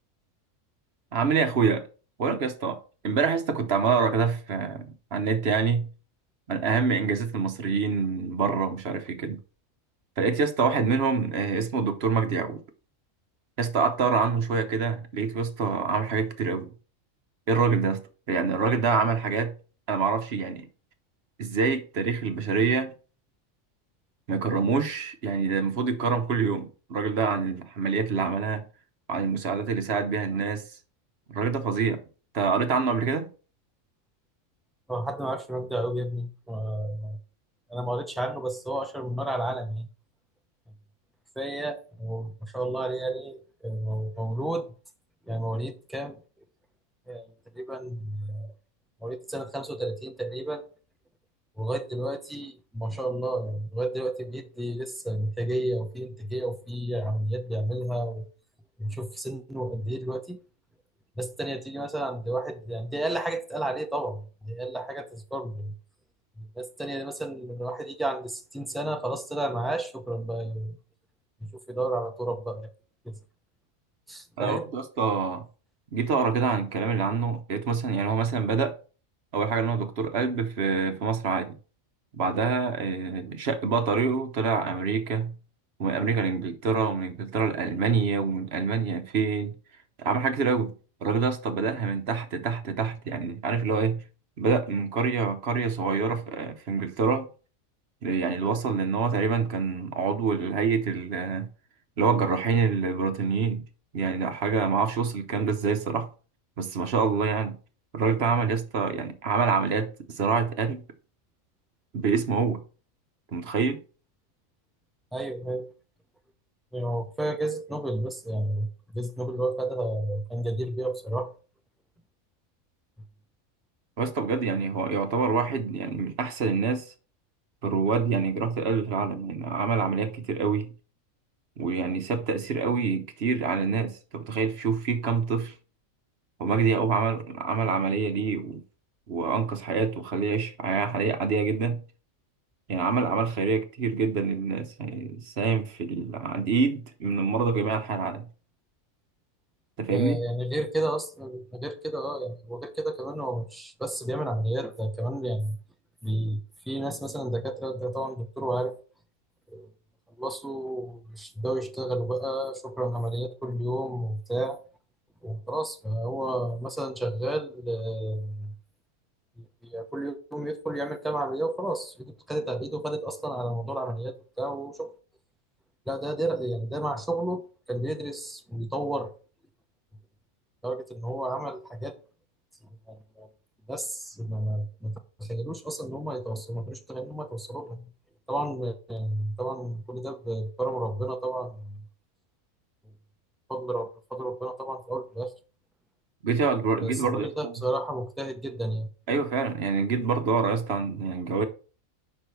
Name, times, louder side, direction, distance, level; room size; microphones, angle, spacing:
voice 1, 1.1-1.8 2.2-5.9 6.5-9.4 10.2-12.6 13.6-16.7 17.5-18.0 18.3-19.5 19.9-20.7 21.4-22.9 24.3-28.7 29.1-30.6 31.3-32.0 32.3-33.3 74.4-75.5 75.9-78.7 79.3-81.6 82.1-85.3 85.8-89.5 90.0-90.7 91.0-94.0 94.4-97.3 98.0-101.5 102.0-103.6 103.9-106.1 106.6-107.6 107.9-110.8 111.9-112.6 113.3-113.8 124.0-126.9 127.6-130.7 131.6-135.5 136.4-138.6 139.1-141.8 142.7-148.3 149.8-150.2 196.2-197.5 199.1-201.5, right 5 dB, 50° right, 1.0 m, -26 dB
voice 2, 34.9-37.2 37.7-39.9 41.4-44.7 45.3-46.2 47.1-48.5 49.0-50.6 51.6-58.2 58.8-60.4 61.2-65.7 66.4-70.8 71.4-72.7 73.0-73.2 74.1-74.7 115.1-115.7 116.7-121.3 149.9-155.6 156.0-156.4 156.7-158.8 159.5-159.7 160.2-164.6 165.2-168.5 169.6-174.9 175.9-177.4 177.7-179.1 180.6-182.0 182.9-183.3 183.7-187.9 188.3-191.8 193.5-195.3 196.8-198.9, right 1 dB, ahead, 0.5 m, -31 dB
5.4 x 5.0 x 5.8 m
omnidirectional pair, 1.4 m